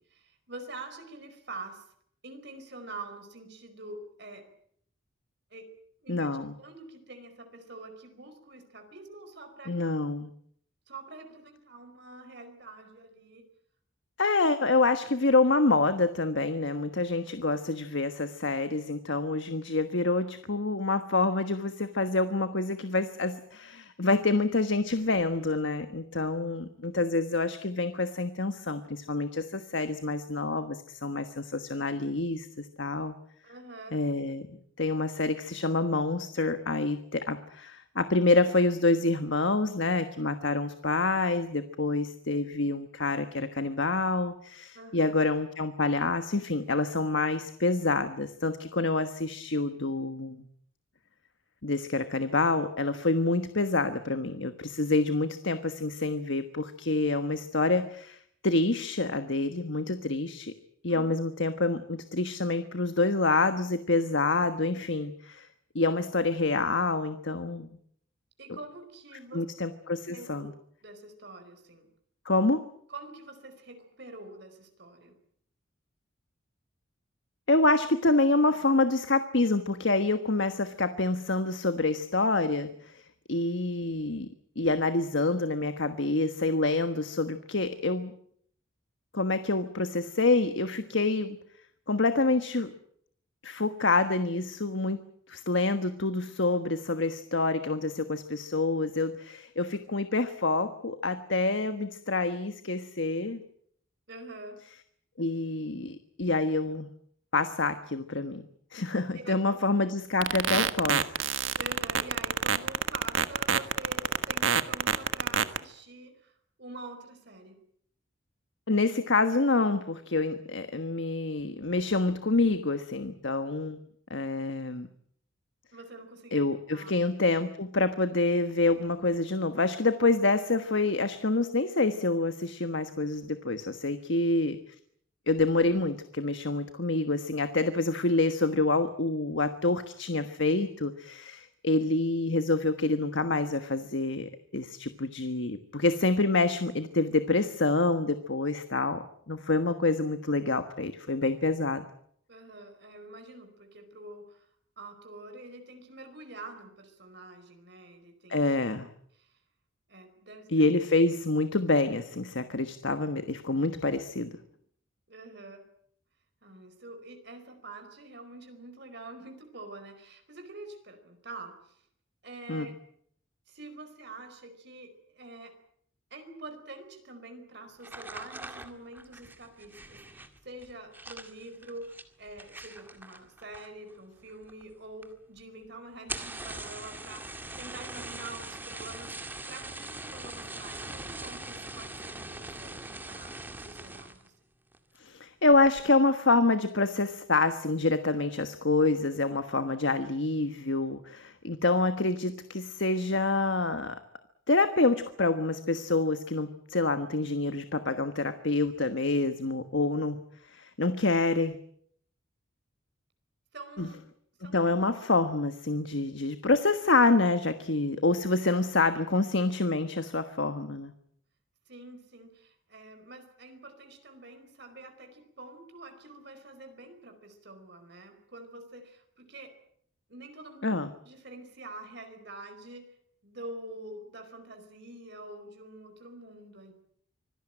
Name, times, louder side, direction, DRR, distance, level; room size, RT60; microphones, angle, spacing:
voice 1, 0.0-1.9 2.2-4.5 5.5-5.7 6.0-6.3 6.6-9.8 10.9-13.5 33.4-34.0 44.7-45.1 60.9-61.1 68.4-69.4 70.1-70.5 70.8-71.9 72.9-75.2 104.1-104.6 109.1-109.6 111.6-117.6 125.7-126.9 152.3-154.5 154.8-158.5 159.1-159.4 159.9-160.7 165.1-165.7 166.4-171.8 172.2-172.7 173.5-175.6 176.1-189.2 189.5-194.3 213.5-214.0 214.4-214.6 221.7-229.6 230.1-230.8 231.0-232.9 233.2-236.7, right 2 dB, 60° right, 7 dB, 4.8 m, -46 dB
voice 2, 6.1-6.5 9.7-10.3 14.2-33.1 33.9-34.5 34.8-50.4 51.6-60.5 60.8-65.5 65.7-67.7 69.3-70.5 72.2-72.6 77.5-83.0 83.3-84.3 84.6-88.1 89.1-91.4 91.9-92.7 93.4-95.0 95.3-103.4 105.2-106.9 107.3-108.4 108.7-111.1 118.7-123.8 124.1-124.9 126.3-134.6 135.3-151.9 158.3-158.9 160.5-164.3 172.5-172.7 195.0-204.0 204.5-210.2 210.5-211.6 213.8-213.9 214.4-220.9 230.6-230.9, left 3 dB, 70° left, 10 dB, 1.4 m, -27 dB
sound 1, 110.2-115.6, right 6 dB, 85° right, 1.5 m, -25 dB
sound 2, 177.8-183.9 184.2-184.7 185.0-185.1 185.4-185.5 185.9-194.3 194.7-195.1 195.5-195.9, right 2 dB, 10° right, 2.0 m, -42 dB
25.5 x 17.5 x 9.0 m, 0.64 s
head